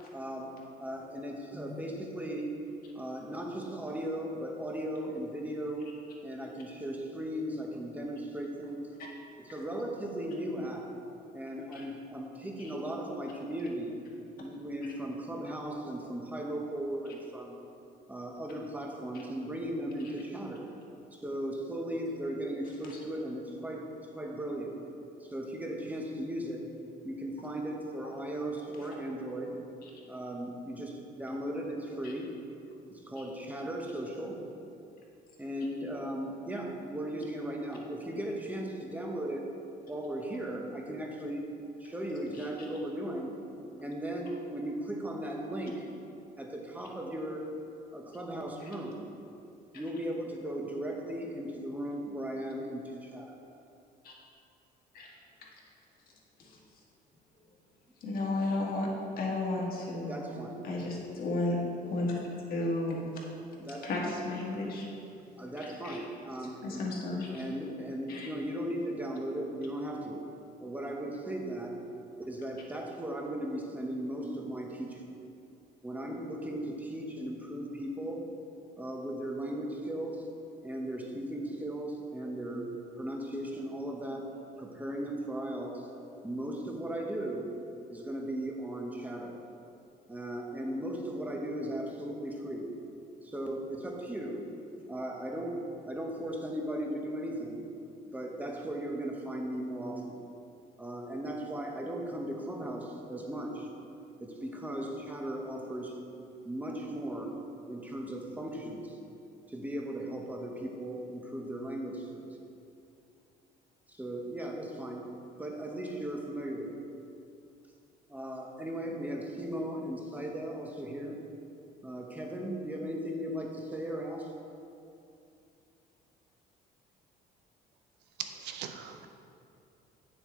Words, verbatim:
Uh, uh, and it's uh, basically uh, not just audio, but audio and video, and I can share screens, I can demonstrate things. It's a relatively new app, and I'm, I'm taking a lot of my community from Clubhouse and from HiLocal and from uh, other platforms and bringing them into Chatter. So slowly they're getting exposed to it, and it's quite, it's quite brilliant. So if you get a chance to use it, you can find it for iOS or Android. Um, you just download it, it's free. It's called Chatter Social. And um, yeah, we're using it right now. If you get a chance to download it while we're here, I can actually show you exactly what we're doing. And then when you click on that link at the top of your uh, Clubhouse room, you'll be able to go directly into the room where I am into Chatter. No, I don't want. I don't want to. That's fine. I just want want to that's practice my English. Uh, that's fine. Um, some stuff. And and you know you don't need to download it. You don't have to. But what I would say that is that that's where I'm going to be spending most of my teaching. When I'm looking to teach and improve people uh, with their language skills and their speaking skills and their pronunciation, all of that, preparing them for I E L T S, most of what I do is going to be on Chatter. Uh, and most of what I do is absolutely free. So it's up to you. Uh, I don't I don't force anybody to do anything, but that's where you're going to find me more often. Uh, and that's why I don't come to Clubhouse as much. It's because Chatter offers much more in terms of functions to be able to help other people improve their language skills. So yeah, that's fine, but at least you're familiar with it. Uh, anyway, we have Simo and Saida also here. Uh, Kevin, do you have anything you'd like to say or ask?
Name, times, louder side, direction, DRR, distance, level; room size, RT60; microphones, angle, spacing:
voice 1, 0.1-2.5 2.9-5.9 6.2-8.9 9.4-10.9 11.3-14.0 14.4-17.6 18.1-20.7 21.1-24.8 25.2-26.7 27.0-29.6 30.1-32.3 32.9-34.4 35.4-39.4 39.9-41.5 41.8-43.4 43.8-45.8 46.4-47.5 47.9-49.0 49.7-53.4 60.1-60.6 63.6-64.1 65.4-66.6 67.3-70.2 70.6-71.8 72.2-75.1 75.8-78.3 78.8-80.3 80.6-82.7 82.9-85.9 86.2-87.5 87.9-89.3 90.1-92.7 93.2-94.5 94.9-97.6 98.1-100.2 100.8-103.7 104.2-106.0 106.4-107.3 107.7-109.0 109.5-112.3 113.9-115.1 115.4-116.8 118.1-121.2 121.8-124.3, right 1 dB, 10° right, 1 dB, 1.0 m, -37 dB
voice 2, 58.0-60.2 60.6-63.0 63.8-64.9 65.6-66.0 66.6-67.4 68.1-68.3, left 2 dB, 60° left, -2 dB, 1.8 m, -34 dB
voice 3, 128.2-129.1, right 9 dB, 85° right, 7 dB, 0.6 m, -40 dB
8.9 x 7.2 x 3.2 m, 2.6 s
cardioid pair, 110°, 17 cm